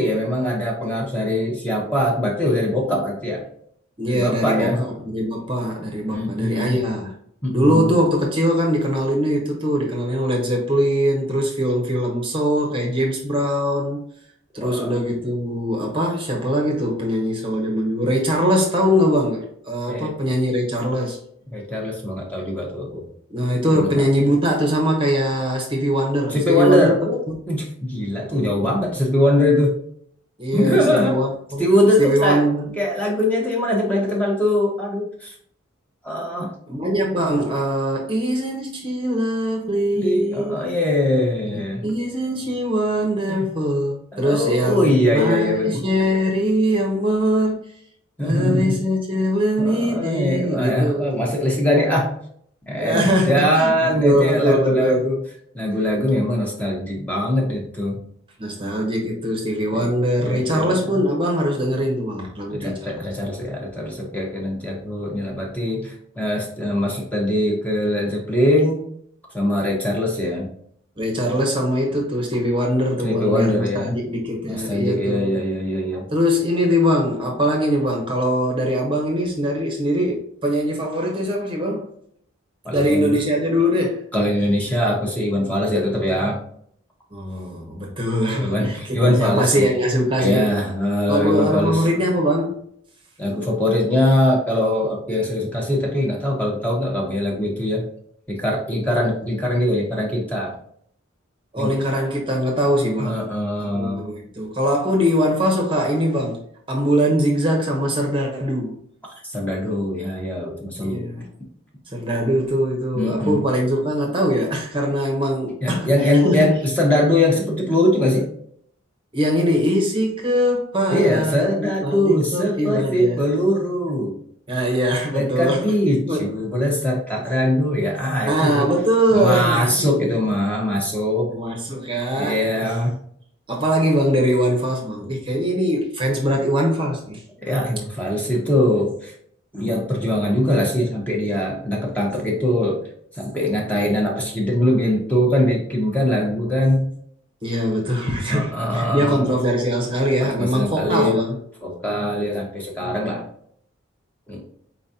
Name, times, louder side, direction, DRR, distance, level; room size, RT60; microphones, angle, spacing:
voice 1, 0.0-3.4 4.1-4.8 6.1-6.8 7.4-7.9 14.5-14.9 19.9-20.1 21.5-23.0 23.7-24.0 26.3-27.2 27.5-29.8 30.5-31.2 31.6-32.5 32.8-35.3 36.0-36.5 39.9-41.8 43.3-43.5 44.1-45.8 48.2-48.8 49.6-52.1 52.7-55.2 55.5-58.0 59.7-59.9 60.2-61.0 62.5-68.8 69.3-70.5 73.0-73.9 74.5-76.1 82.6-83.1 84.1-86.4 88.4-89.8 90.2-91.9 93.2-97.8 98.3-100.5 101.6-101.7 103.0-104.0 109.2-111.0 112.9-113.4 115.6-118.3 120.9-124.2 125.1-128.7 129.1-131.3 132.2-132.9 137.4-139.1 139.5-142.8 143.2-146.9 148.3-149.3 150.4-151.1 151.6-153.2 154.3-154.4, left 1 dB, 10° left, -2 dB, 1.0 m, -21 dB
voice 2, 4.0-4.7 5.0-7.1 7.5-14.0 14.5-21.2 23.3-27.0 30.4-31.7 32.0-32.7 36.7-40.5 41.4-47.6 48.2-51.1 52.8-53.7 54.0-55.1 58.4-63.0 71.0-75.4 76.1-81.9 82.7-84.1 87.1-90.4 91.1-92.6 101.5-103.3 103.7-106.4 106.7-108.8 110.8-111.2 111.9-115.9 116.2-116.5 119.1-123.2 124.5-125.7 126.1-126.3 128.3-130.1 131.3-132.7 133.5-137.2 147.4-151.4 152.8-153.2, equal, 25° right, 0 dB, 0.9 m, -22 dB
4.6 x 3.9 x 2.8 m, 0.65 s
head